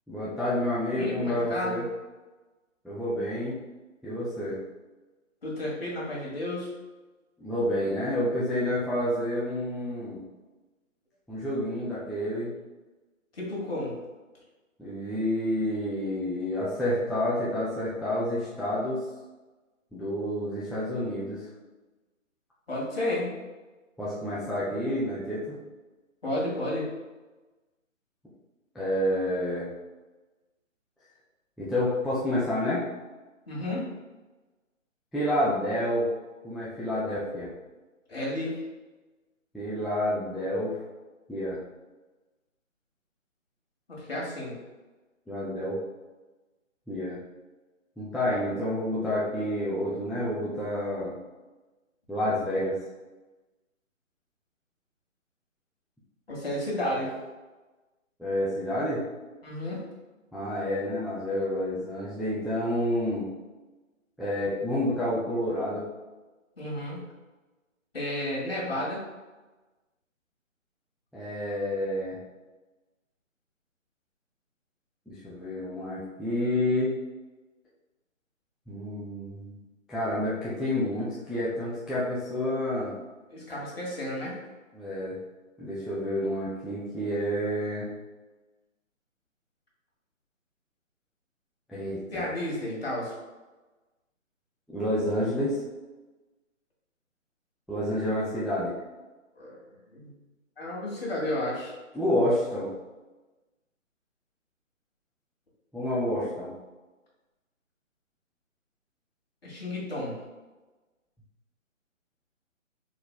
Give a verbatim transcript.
Boa tarde, meu E amigo. aí, Como como é que vai tá? você? Eu vou bem. E você? Tudo tranquilo na paz de Deus? Vou bem, né? Eu pensei em fazer um, um joguinho daquele Tipo como? e acertar, tentar acertar os estados dos Estados Unidos. Pode ser. Posso começar aqui, né, Tito? Pode, pode. É... Então, eu posso começar, né? Uhum. Filadélfia. Como é Filadélfia? L, Filadélfia. acho que é assim. Filadélfia. Não tá indo, então eu vou botar aqui outro, né? Eu vou botar Las Vegas. Você é de cidade. É cidade? Uhum. Ah, é, né? Las Vegas, Los Angeles. Então, é, vamos botar o Colorado. Uhum. É, Nevada. É, deixa eu ver um aqui. Hum, caramba, é porque tem muitos que é tanto que a pessoa. Eles acabam esquecendo, né? É, deixa eu ver um aqui que é. Tem a Eita. Disney e tal. Los Angeles. Los Angeles é uma cidade. É uma cidade, eu acho. Washington. Como é Washington? É Xingiton.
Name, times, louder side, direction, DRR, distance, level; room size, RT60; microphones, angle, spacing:
voice 1, 0.1-1.8 2.8-3.6 4.0-4.6 7.4-10.2 11.3-12.5 14.8-19.0 19.9-21.5 24.0-25.6 28.7-29.7 31.6-32.9 35.1-36.1 36.4-37.5 39.5-40.8 41.3-41.6 45.3-45.8 46.9-47.2 48.0-51.1 52.1-52.8 58.2-59.0 60.3-63.3 64.2-65.8 71.1-72.2 75.1-77.0 78.7-79.6 79.9-82.9 84.7-85.2 85.6-87.9 91.7-92.2 94.7-95.6 97.7-98.7 101.9-102.7 105.7-106.5, left 1 dB, ahead, -9 dB, 0.3 m, -29 dB
voice 2, 1.0-1.7 5.4-6.7 13.3-13.9 22.7-23.3 26.2-26.9 33.5-33.8 38.1-38.5 43.9-44.6 56.3-57.1 59.4-59.8 66.6-67.0 67.9-69.0 83.3-84.3 92.1-93.1 99.3-99.6 99.9-100.1 100.6-101.7 109.4-110.1, left 1 dB, 45° left, -5 dB, 1.4 m, -32 dB
3.9 x 3.2 x 2.3 m, 1.2 s
hypercardioid pair, 165°, 40 cm